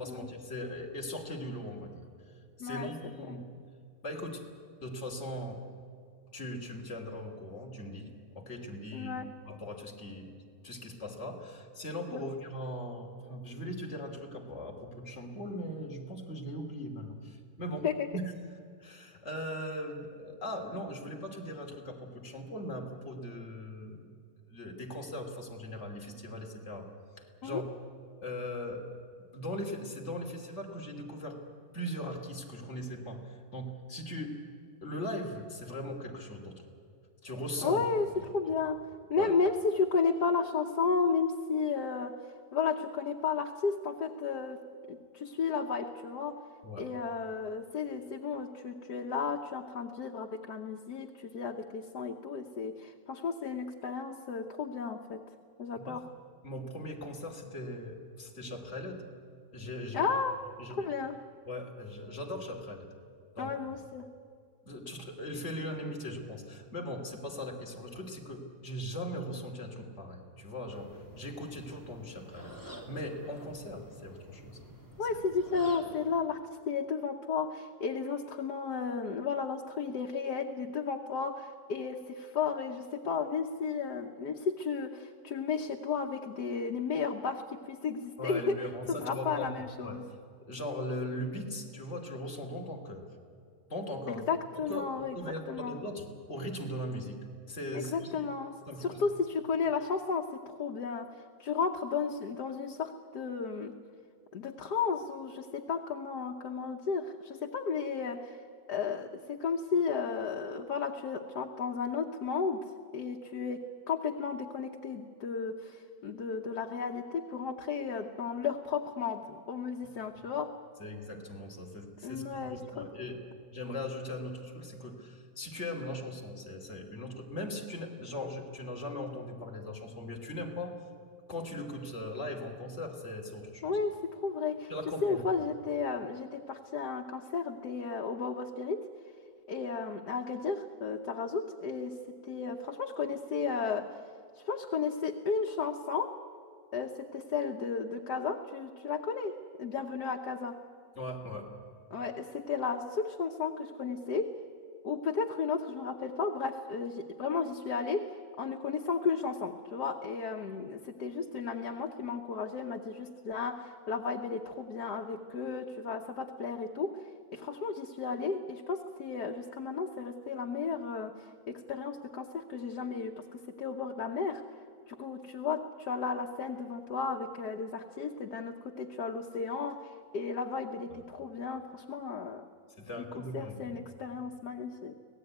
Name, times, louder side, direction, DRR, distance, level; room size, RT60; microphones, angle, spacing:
voice 1, 0.0-2.0 2.6-3.5 4.0-4.4 4.8-5.6 6.3-9.2 9.4-10.3 10.6-17.9 18.1-18.2 18.8-24.1 24.5-26.9 27.4-27.7 28.2-28.8 29.3-31.4 31.7-34.4 34.8-36.5 37.2-37.8 39.2-39.3 46.6-46.9 55.8-56.0 56.4-59.0 59.5-60.1 60.6-60.8 61.5-62.9 63.3-63.5 64.6-70.9 71.2-72.5 72.9-74.6 88.2-90.0 90.5-93.1 93.7-94.3 94.7-94.8 95.1-97.2 97.5-98.2 98.7-99.0 120.8-123.2 123.5-130.8 131.3-133.8 134.7-135.2 151.0-151.5 180.9-181.0 182.8-183.8, left 1 dB, 45° left, 1 dB, 3.0 m, -39 dB
voice 2, 2.6-2.9 3.3-3.4 8.9-9.3 12.1-12.3 17.8-18.1 27.4-27.6 37.6-38.8 39.1-42.1 42.5-44.6 44.9-46.3 46.8-55.2 55.6-56.1 59.9-60.4 60.7-61.2 63.4-64.0 75.0-76.4 76.6-87.4 87.7-90.0 94.1-95.8 97.7-101.1 101.4-103.7 104.3-108.4 108.7-112.6 112.9-120.5 122.0-122.9 133.6-138.8 139.5-142.0 142.2-143.9 144.4-146.1 146.7-149.3 149.6-150.5 151.9-154.3 154.8-174.4 174.9-182.5 183.0-183.1 183.3-184.9, left 5 dB, 85° left, 2 dB, 1.6 m, -33 dB
sound 1, 70.7-76.2, equal, 10° right, 2.7 m, -50 dB
25.5 x 17.5 x 9.3 m, 2.2 s
omnidirectional pair, 1.7 m